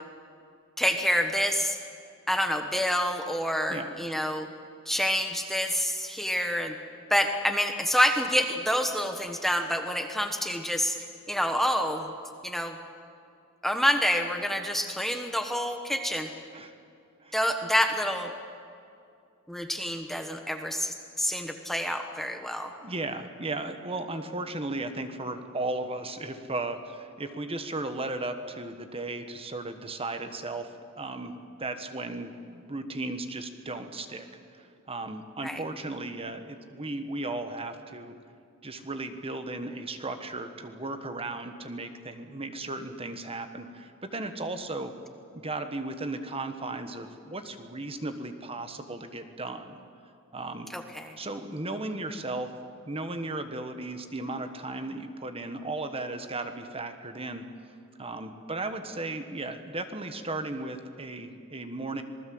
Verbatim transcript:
take care of this, I don't know, bill or, Yeah. you know, change this here. And, but I mean, and so I can get those little things done. But when it comes to just, you know, oh, you know, on Monday, we're going to just clean the whole kitchen. Tho- that little routine doesn't ever s- seem to play out very well. Yeah, yeah. Well, unfortunately, I think for all of us, if uh, if we just sort of let it up to the day to sort of decide itself, um, that's when routines just don't stick. Um, Right. Unfortunately, uh, it's we we all have to just really build in a structure to work around to make thing make certain things happen. But then it's also got to be within the confines of what's reasonably possible to get done. Um, Okay. so knowing yourself, knowing your abilities, the amount of time that you put in, all of that has got to be factored in. Um, but I would say, yeah, definitely starting with a a morning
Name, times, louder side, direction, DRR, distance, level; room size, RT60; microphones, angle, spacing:
voice 1, 0.8-1.8 2.3-4.5 4.9-6.7 7.1-11.0 11.3-12.1 12.4-12.8 13.6-16.3 17.3-18.3 19.5-22.7 35.4-35.6 50.7-51.1, equal, ahead, 5 dB, 1.2 m, -27 dB
voice 2, 22.8-34.3 34.5-38.1 38.6-44.9 45.3-49.8 50.3-50.7 51.2-52.5 52.9-57.4 58.0-62.0, right 2 dB, 25° right, 8 dB, 1.4 m, -35 dB
26.5 x 20.0 x 7.8 m, 2.5 s
head